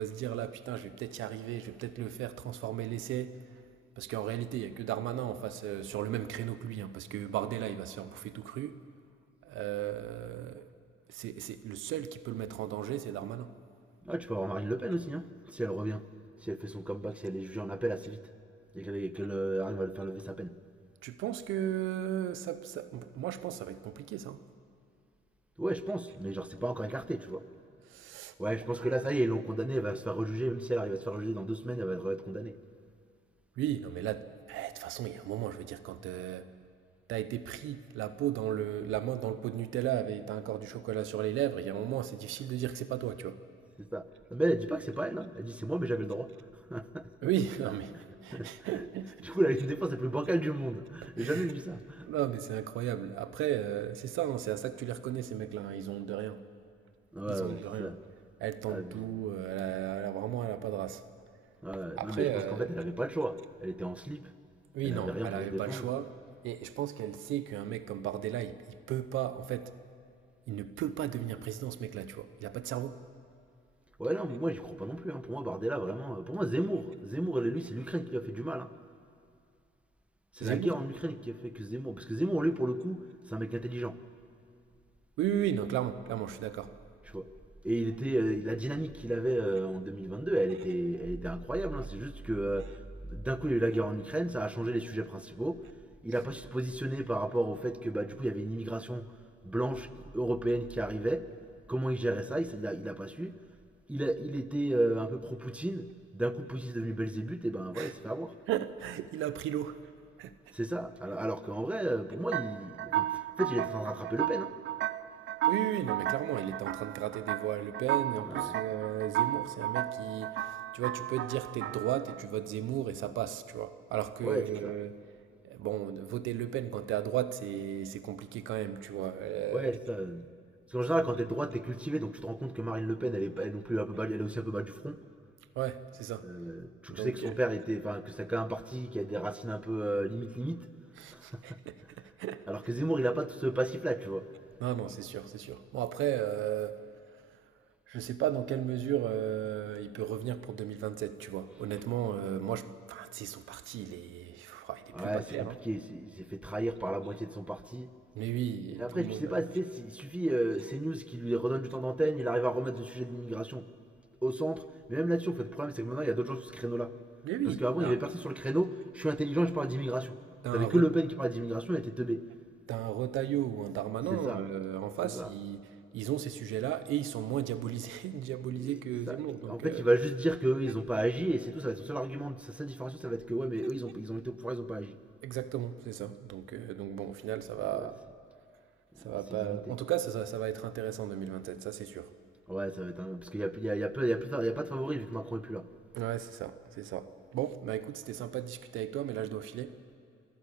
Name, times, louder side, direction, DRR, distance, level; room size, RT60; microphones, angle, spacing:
voice 1, 0.0-3.3 4.0-8.8 9.4-10.7 11.1-13.5 21.0-24.4 27.9-28.3 28.8-28.9 33.6-36.5 37.1-43.4 47.2-47.9 48.2-49.1 51.2-51.5 52.1-56.4 57.3-57.9 58.4-61.0 62.0-62.7 64.7-66.1 66.4-69.7 70.5-73.0 80.4-80.7 85.2-86.7 107.7-107.9 108.5-109.8 110.2-110.3 115.5-125.0 125.4-129.8 135.6-136.2 136.9-137.4 141.0-142.4 144.6-146.8 147.9-155.6 158.1-159.4 167.2-167.9 170.4-170.8 172.7-175.6 175.9-179.8 185.2-188.0 189.0-192.1 195.9-199.7, right 11 dB, 90° right, 13 dB, 0.8 m, -35 dB
voice 2, 14.0-16.0 16.4-18.2 18.7-20.6 25.6-27.4 28.4-32.5 43.8-44.0 44.3-46.3 46.7-47.1 48.3-48.5 49.2-52.1 57.1-58.0 58.7-59.1 61.6-64.3 64.8-65.9 74.0-78.7 80.3-83.0 83.3-84.0 87.1-87.3 87.6-92.7 93.0-95.6 96.0-99.0 99.4-101.3 101.7-103.4 103.9-105.9 106.1-108.3 110.5-114.5 118.3-118.6 124.2-124.7 129.5-130.3 130.7-135.0 136.2-140.7 141.1-141.6 142.5-144.2 154.9-157.9 158.8-163.7 164.2-166.9 167.5-170.1 170.5-172.2 174.1-174.4 175.0-175.3 178.6-179.2 179.5-185.0 187.6-187.9 189.0-189.7 192.5-195.7, right 1 dB, 5° right, 11 dB, 1.0 m, -33 dB
sound 1, 112.3-122.2, right 13 dB, 70° right, 0.5 m, -34 dB
24.0 x 13.5 x 8.7 m, 2.4 s
cardioid pair, 90°, 20 cm